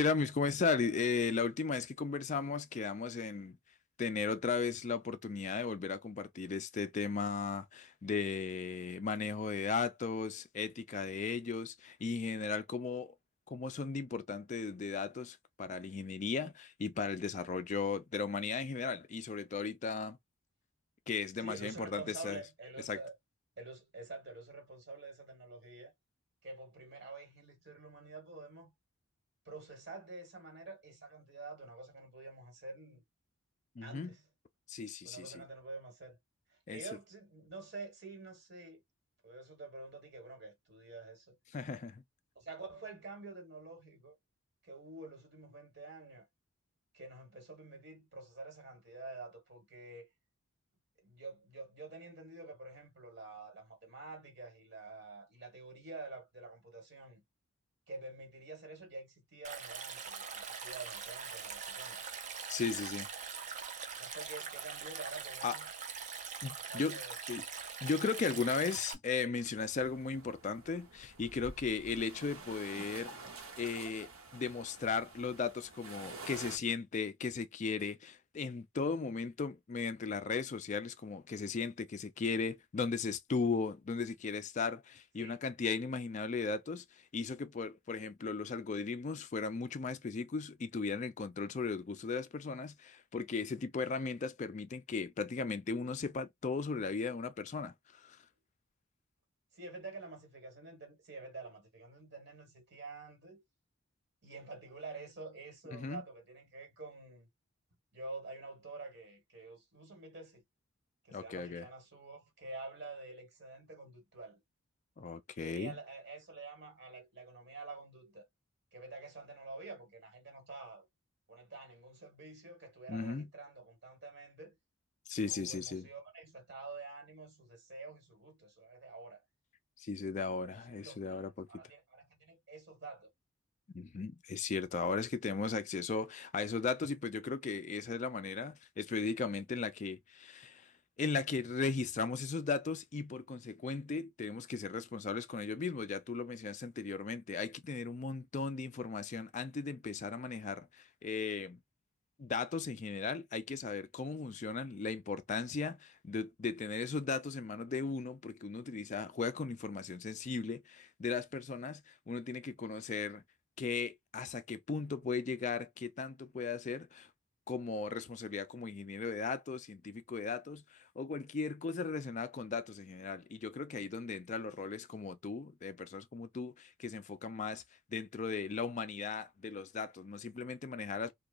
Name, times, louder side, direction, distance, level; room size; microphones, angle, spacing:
voice 1, 0.0-3.6 4.0-13.1 13.5-20.2 21.1-22.4 22.9-23.0 33.8-34.1 34.7-35.4 36.7-36.9 41.5-42.0 62.5-63.1 65.4-65.6 66.4-67.0 67.3-67.4 67.8-73.2 73.6-98.2 105.7-106.0 111.1-111.7 115.0-115.8 122.9-123.3 125.1-125.9 129.8-131.5 133.7-140.7 141.0-151.6 152.2-163.2 163.6-167.1 167.5-177.6 177.9-181.1, left 5 dB, 35° left, 0.3 m, -36 dB
voice 2, 21.4-23.1 23.6-25.9 26.4-28.7 29.4-33.0 33.8-34.2 35.0-36.2 36.5-38.8 39.2-41.3 42.3-44.1 44.6-46.2 46.9-50.1 51.0-57.2 57.9-62.0 64.0-65.7 66.6-67.1 85.2-85.4 99.5-103.4 104.2-107.3 107.9-110.4 111.0-114.4 115.3-118.2 118.7-120.8 121.3-124.5 125.2-129.2 130.5-133.1, right 3 dB, 55° right, 1.3 m, -48 dB
Stream, 59.4-68.9, right 6 dB, 35° right, 0.5 m, -43 dB
sound 1, 69.4-76.6, right 3 dB, 85° right, 1.0 m, -49 dB
2.9 x 2.2 x 2.3 m
head